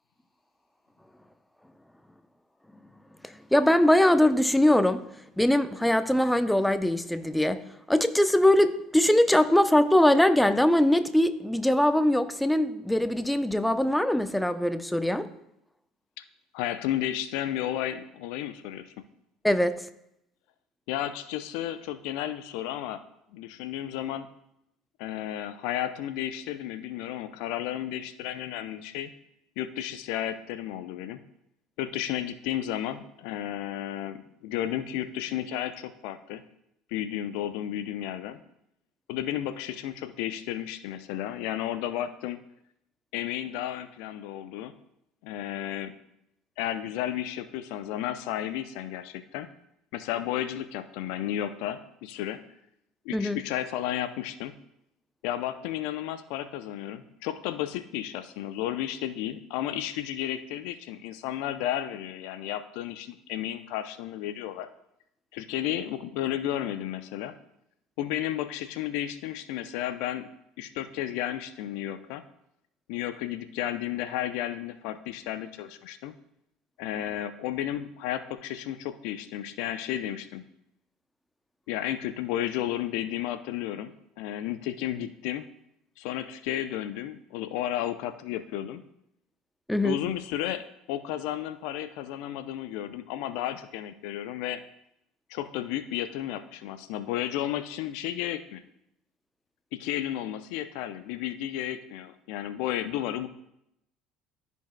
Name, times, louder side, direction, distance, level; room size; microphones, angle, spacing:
voice 1, 3.5-5.0 5.4-15.3 19.4-19.9 53.1-53.4 89.7-90.0, left 1 dB, 5° left, 0.7 m, -22 dB
voice 2, 16.5-18.9 20.9-23.0 23.3-24.3 25.0-29.1 29.6-31.2 31.8-36.4 36.9-38.4 39.1-42.4 43.1-44.7 45.2-45.9 46.6-49.5 49.9-52.4 53.0-54.6 55.2-64.7 65.3-67.3 68.0-70.3 70.6-72.2 72.9-76.1 76.8-80.4 81.7-85.5 86.0-88.8 89.8-94.6 95.3-98.6 99.7-103.3, left 12 dB, 65° left, 0.5 m, -33 dB
14.5 x 5.4 x 2.2 m
hypercardioid pair, 65°, 0 cm